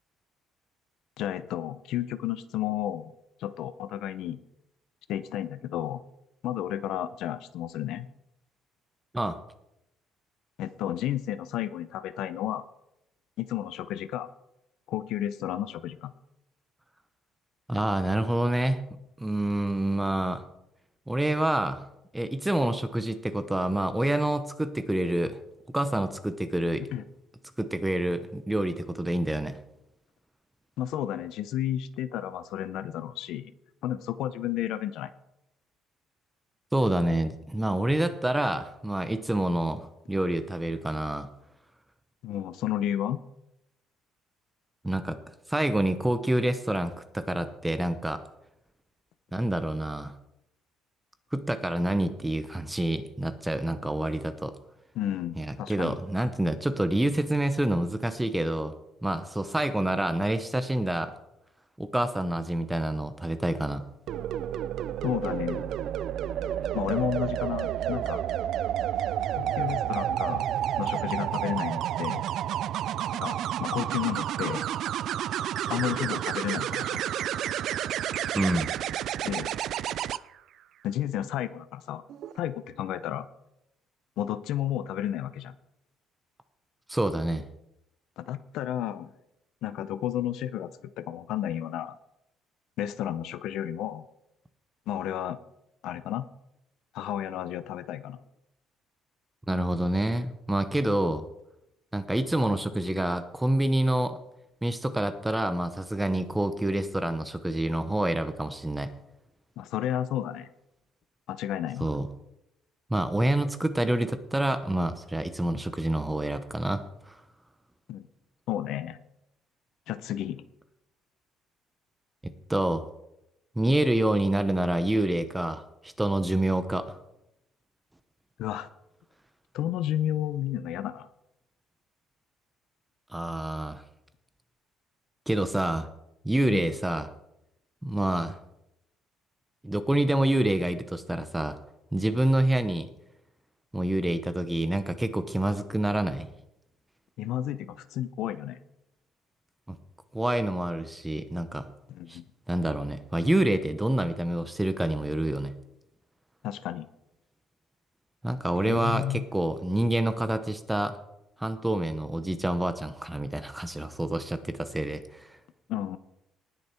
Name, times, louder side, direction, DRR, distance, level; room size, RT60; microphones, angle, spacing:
voice 1, 1.2-3.1 3.4-4.4 5.1-6.0 6.4-8.1 10.6-12.6 13.4-14.3 14.9-16.1 26.9-27.0 30.8-33.5 33.8-35.1 42.2-43.2 54.9-56.0 65.0-65.7 66.7-68.2 69.4-70.5 70.8-72.2 73.2-74.6 75.7-77.0 79.2-79.5 80.8-82.0 82.4-83.3 84.2-85.5 88.2-89.1 89.6-92.0 92.8-94.1 94.9-95.4 95.8-96.3 96.9-98.2 109.6-110.5 111.3-111.9 117.9-118.1 118.5-119.0 119.9-120.4 128.4-128.7 129.5-131.1 136.5-136.7 147.2-148.6 151.9-152.2 156.4-156.9 158.6-159.3 165.7-166.0, left 11 dB, 70° left, 14 dB, 0.7 m, -32 dB
voice 2, 17.7-20.4 21.1-21.8 22.1-25.4 25.7-26.8 27.6-29.6 36.7-41.3 44.8-45.2 45.5-48.2 49.3-50.1 51.3-54.5 55.4-58.7 59.0-61.1 61.8-63.9 78.3-78.7 86.9-87.5 99.5-101.2 101.9-104.2 104.6-108.9 111.8-112.1 112.9-117.2 122.2-122.9 123.6-127.0 133.1-133.8 135.3-135.9 136.2-137.1 137.8-138.4 139.6-141.6 141.9-142.9 143.7-146.3 149.7-149.8 150.1-151.7 152.1-152.2 152.5-155.6 158.2-161.0 161.4-165.4, right 1 dB, 5° right, 11 dB, 0.7 m, -27 dB
sound 1, 64.1-80.2 82.1-82.4, right 11 dB, 60° right, 0.4 m, -30 dB
19.5 x 6.7 x 4.4 m, 0.84 s
cardioid pair, 155°, 0 cm